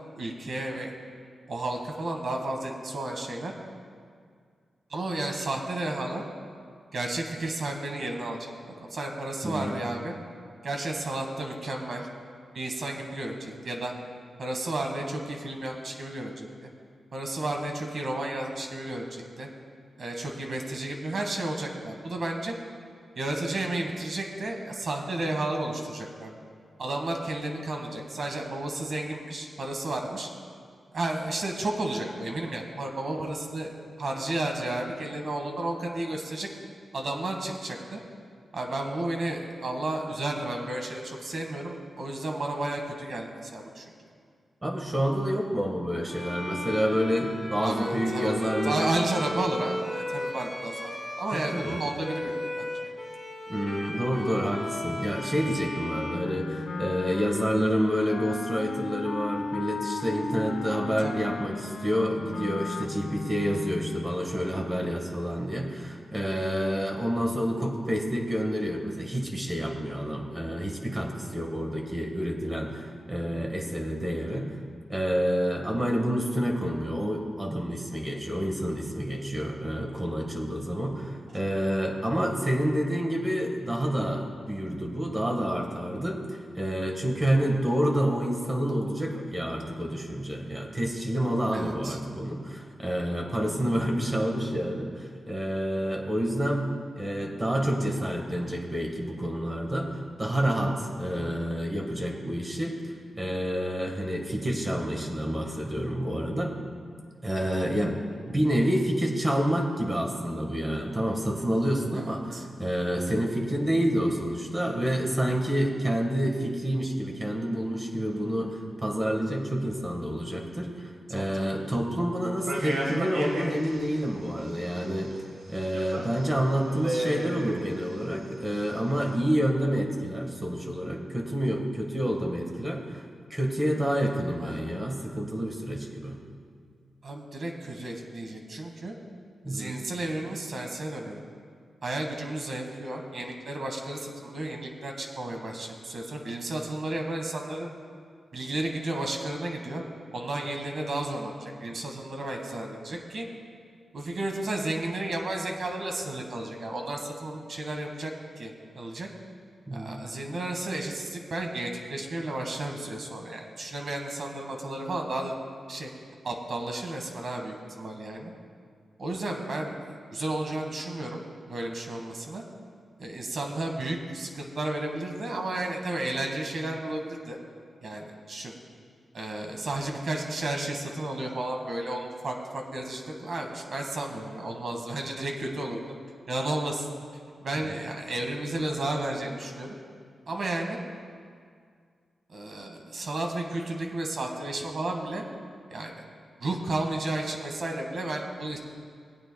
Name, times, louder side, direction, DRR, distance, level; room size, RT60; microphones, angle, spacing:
voice 1, 0.2-0.9 1.5-3.5 4.9-6.2 6.9-8.4 8.7-10.1 10.6-12.1 12.5-13.9 14.4-16.7 17.1-19.5 20.0-22.5 23.1-26.3 26.8-30.3 30.9-33.7 34.0-36.5 36.9-38.0 38.5-43.9 47.6-50.9 51.2-52.9 61.0-61.2 91.5-92.0 111.9-112.4 121.2-121.6 134.2-134.6 137.0-138.9 139.4-141.2 141.8-147.7 148.3-149.8 150.1-153.3 153.9-158.1 158.4-159.1 159.7-165.3 165.7-165.9 166.2-168.3 169.0-171.2 171.5-172.4 173.0-177.4 177.8-178.5 179.1-185.8 186.3-186.9 187.4-189.7 190.3-190.8 192.3-195.2 195.7-196.0 196.4-198.6, right 2 dB, 60° right, 2 dB, 1.3 m, -32 dB
voice 2, 9.4-9.8 44.6-48.9 51.3-51.8 53.5-74.5 74.9-99.9 100.2-106.5 107.2-108.0 108.3-125.1 125.5-133.0 133.3-136.2 139.4-139.8 159.7-160.0 187.6-187.7, equal, 20° right, 1 dB, 1.4 m, -28 dB
Bowed string instrument, 46.1-57.1, left 2 dB, ahead, 1.5 m, -35 dB
Wind instrument woodwind instrument, 56.1-64.0, left 3 dB, 75° left, 0.7 m, -35 dB
sound 1, 122.4-123.9 124.4-125.1 125.6-126.2 126.6-128.0 128.6-129.1, right 1 dB, 85° right, 1.4 m, -33 dB
19.5 x 8.8 x 2.2 m, 2.1 s
wide cardioid pair, 120°, 0 cm